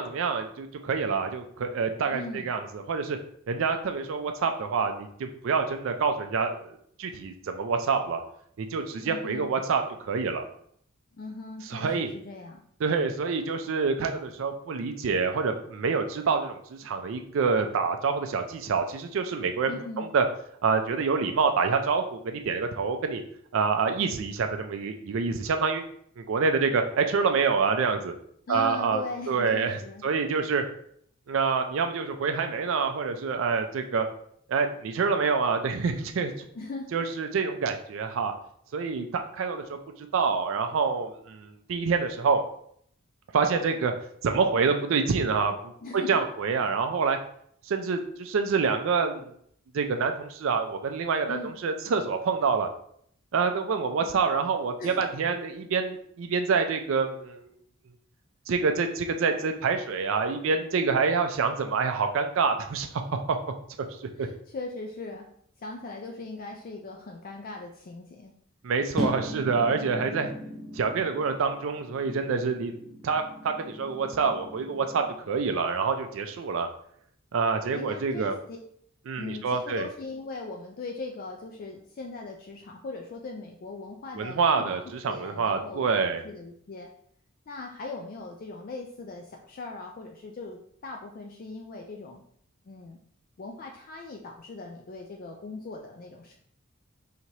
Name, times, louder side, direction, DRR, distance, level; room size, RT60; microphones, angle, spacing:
voice 1, 0.0-3.2 3.5-6.7 7.0-8.2 8.6-10.5 11.6-12.1 12.8-20.2 20.6-23.2 23.5-25.8 26.2-28.1 28.5-30.6 31.3-34.1 34.5-36.5 36.9-38.3 38.7-42.4 43.3-43.9 44.2-47.2 47.7-49.3 49.7-52.7 53.3-57.4 58.5-62.9 63.3-63.4 64.0-64.3 68.6-70.3 70.7-76.7 77.3-78.3 79.1-79.9 84.2-86.2, right 5 dB, 65° right, 6 dB, 0.4 m, -27 dB
voice 2, 2.1-2.5 9.0-9.5 11.2-12.6 19.7-20.1 28.5-30.0 36.5-37.0 45.8-46.3 51.3-51.6 54.8-55.1 64.2-65.3 65.6-68.3 77.7-78.6 79.2-86.9 87.5-92.2 92.7-93.0 93.4-96.3, left 3 dB, 40° left, 1 dB, 0.3 m, -39 dB
sound 1, 69.0-75.2, equal, ahead, 0.7 m, -38 dB
4.5 x 2.8 x 2.7 m, 0.66 s
head